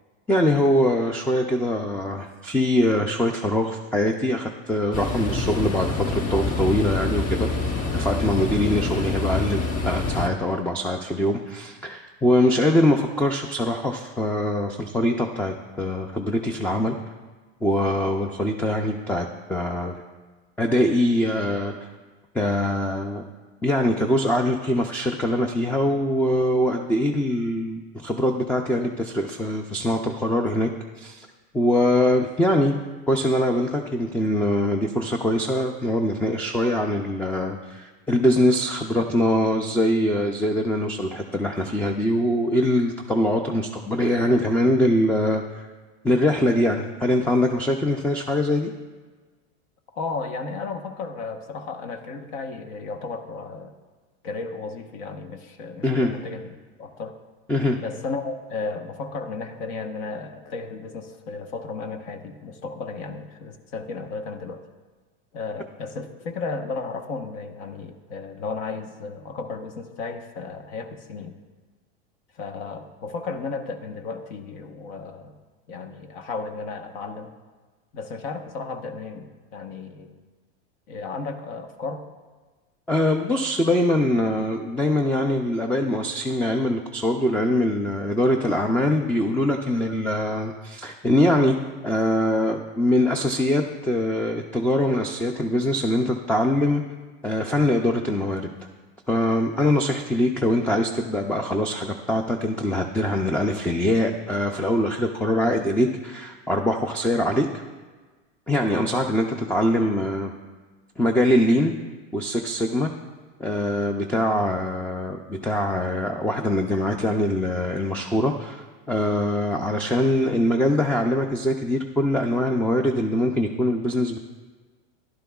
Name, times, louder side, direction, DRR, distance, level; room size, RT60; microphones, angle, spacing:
voice 1, 0.3-7.5 7.9-17.0 17.6-19.9 20.6-21.7 22.3-23.2 23.6-30.7 31.0-31.3 31.5-32.8 33.1-45.4 46.0-48.7 55.8-56.1 57.5-57.8 82.9-91.6 91.8-96.8 97.2-98.5 99.1-107.6 108.5-110.3 111.0-111.7 112.1-112.9 113.4-124.2, left 1 dB, 5° left, 4 dB, 0.3 m, -23 dB
sound 1, 4.9-10.3, left 3 dB, 25° left, 1.0 m, -26 dB
voice 2, 49.9-53.7 54.2-57.2 57.8-64.6 65.3-71.4 72.3-75.4 75.7-77.3 77.9-80.1 80.9-82.0 108.8-109.1, left 4 dB, 65° left, 6 dB, 1.1 m, -34 dB
13.5 x 11.5 x 2.3 m, 1.3 s
supercardioid pair, 130°, 32 cm